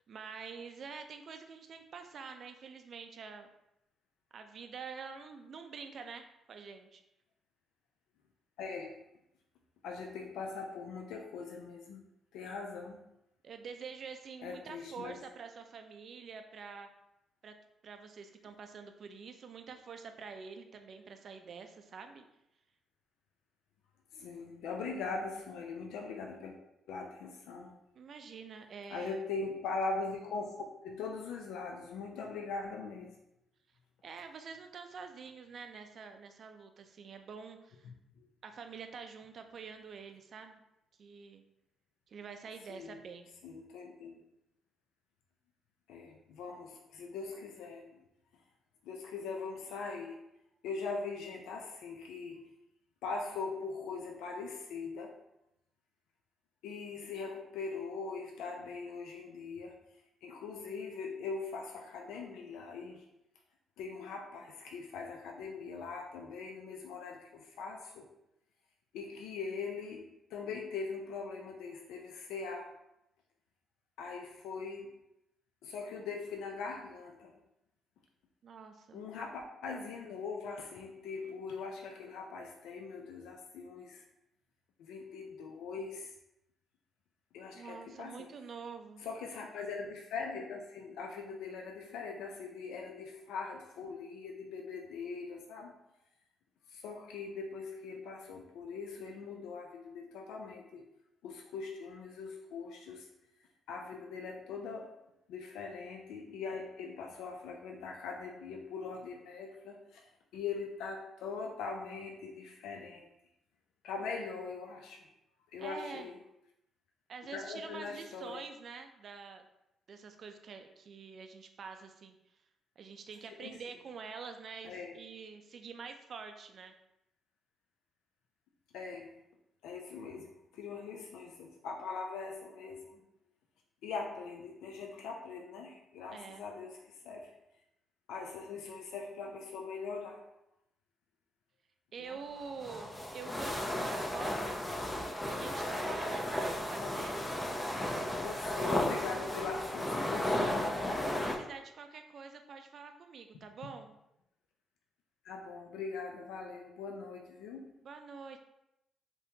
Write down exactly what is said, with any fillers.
Mas é, tem coisa que a gente tem que passar, né? Infelizmente, a, a vida ela não, não brinca, né, com a gente. É, a gente tem que passar por muita coisa mesmo. Tem razão. Eu desejo assim É muita triste, força mas para sua família, para para vocês que estão passando por isso, muita força para ele também para sair dessa, sabe? sim. Obrigada, Sueli. Muito obrigada pe- pela atenção. Imagina, A é, gente tem palavras de conforto de todos os lados. Muito obrigada mesmo. é, vocês não estão sozinhos, né, nessa nessa luta assim. É bom a família estar junto apoiando ele, sabe? Que que ele vai sair dessa Sim, bem. sim, tô entendendo. Vamos, se Deus quiser. Se Deus quiser, vamos sair. Eu já vi gente assim que passou por coisa parecida e se recuperou e está bem hoje em dia. Inclusive, eu faço academia e tem um rapaz que faz academia lá também, no mesmo horário que eu faço, e que ele também teve um problema desse, teve C A. Aí foi. Só que o dele foi na garganta. Nossa. Um rapazinho novo, assim, tipo, eu acho que aquele rapaz tem, meu Deus, assim, uns vinte e dois. Eu acho que é tipo Nossa, assim. muito novo. Só que esse rapaz era diferente, assim, a vida dele era diferente, assim, de- era de farra, de folia, de bebedeira, sabe? Só que depois que ele passou por isso, ele mudou a vida dele totalmente. Os costumes, os gostos, a vida dele é toda diferente. E aí ele passou a frequentar a academia por ordem médica e ele está totalmente diferente. Tá melhor, eu acho. Eu É, achei. às Já vezes tira contando umas a história. lições, né, da, dessas coisas que, a- que a gente passa, assim. A gente tem que Sim, aprender com sim. elas, né, É, e, e seguir mais forte, né? é, é isso mesmo. Tira umas lições. A palavra é essa mesmo. E aprende. Tem gente que aprende, né? Graças a É. Deus que serve. Ah, essas lições servem para a pessoa melhorar, Eu, eu vou indo agora e a gente vai se falando mais, pode ser? sim. Obrigada pela força. E se precisar de qualquer coisa, pode falar comigo, tá bom? Tá bom, obrigada, valeu. Boa noite, viu? Boa noite.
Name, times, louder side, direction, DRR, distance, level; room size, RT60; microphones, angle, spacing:
voice 1, 0.1-3.5 4.3-7.0 13.4-16.9 17.4-17.5 17.8-22.2 28.0-29.2 34.0-37.9 38.4-40.5 41.0-41.4 42.1-43.3 78.4-79.0 87.5-89.1 115.6-116.1 117.1-119.4 119.9-122.2 122.8-126.7 136.1-136.4 141.9-144.7 145.2-147.2 151.1-153.9 157.8-158.4, right 5 dB, 55° right, 6 dB, 0.4 m, -47 dB
voice 2, 8.6-8.9 9.8-12.0 12.3-13.0 14.4-15.2 24.1-26.5 26.9-27.7 28.9-30.5 30.8-33.1 37.8-37.9 42.7-42.9 43.4-44.2 45.9-48.0 48.8-50.2 50.6-52.5 53.0-55.2 56.6-59.8 60.2-63.0 63.8-68.1 68.9-72.7 74.0-74.9 75.6-77.4 78.9-84.0 84.8-86.1 87.3-88.3 89.0-95.7 96.7-100.8 101.2-103.1 103.7-104.9 105.3-113.1 113.8-115.1 115.5-116.2 117.3-118.4 123.4-123.6 124.6-124.9 128.7-129.1 129.6-133.0 133.8-137.3 138.1-140.2 142.0-142.2 146.4-147.1 148.2-151.3 155.2-157.8, left 4 dB, 90° left, 1 dB, 0.4 m, -41 dB
sound 1, 142.4-151.4, left 1 dB, 10° left, 0.5 m, -34 dB
3.4 x 2.9 x 2.7 m, 0.86 s
cardioid pair, 90°, 0 cm